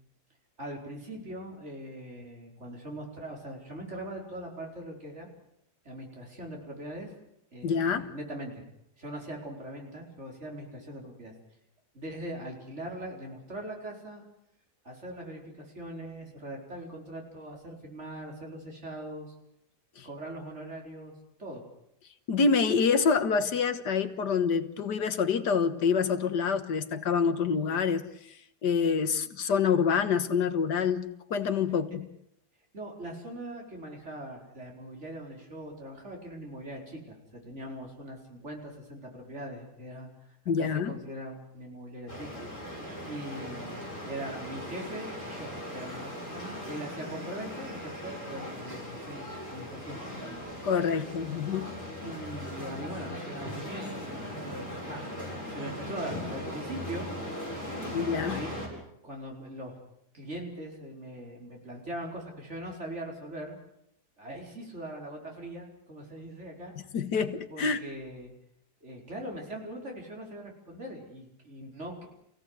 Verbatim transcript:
Al principio, eh, cuando yo mostraba, o sea, yo me encargaba de toda la parte de lo que era administración de propiedades, eh, ¿Ya? netamente. Yo no hacía compraventa, yo hacía administración de propiedades. Desde alquilarla, demostrar la casa, hacer las verificaciones, redactar el contrato, hacer firmar, hacer los sellados, cobrar los honorarios, todo. Dime, ¿y eso lo hacías ahí por donde tú vives ahorita o te ibas a otros lados, te destacaban otros lugares, eh, zona urbana, zona rural? Cuéntame un poco. Eh, no, la zona que manejaba la inmobiliaria donde yo trabajaba, que era una inmobiliaria chica, o sea, teníamos unas cincuenta, sesenta propiedades, era, acá se Ya, considera una inmobiliaria chica, y era mi jefe y yo, éramos- él hacía compraventa y después yo administración administración totalmente. correcto. Ujú. Y, y bueno, nos quedamos bien. Ah, se me empezó a dar al principio, Ya, ahí, cuando me- los clientes eh, me, me planteaban cosas que yo no sabía resolver, ahí sí sudaba la gota fría, como se dice acá, sí. porque, eh, claro, me hacían preguntas que yo no sabía responder y, y no,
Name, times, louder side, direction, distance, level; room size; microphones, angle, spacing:
voice 1, 0.6-5.3 5.8-7.1 7.5-8.6 9.0-11.3 11.9-14.2 14.8-19.3 20.0-21.1 21.4-21.6 32.7-50.7 52.0-55.1 55.5-57.1 57.6-59.8 60.1-63.6 64.2-66.7 67.5-68.3 68.8-72.1, right 1 dB, 40° right, 5.0 m, -41 dB
voice 2, 7.6-8.1 20.0-20.1 22.3-28.0 28.6-31.0 31.3-32.1 40.5-40.9 50.6-51.7 57.9-58.4 66.9-67.8, left 6 dB, 80° left, 2.0 m, -26 dB
sound 1, 42.1-58.7, left 1 dB, 10° left, 7.4 m, -39 dB
27.5 x 17.0 x 8.1 m
omnidirectional pair, 1.8 m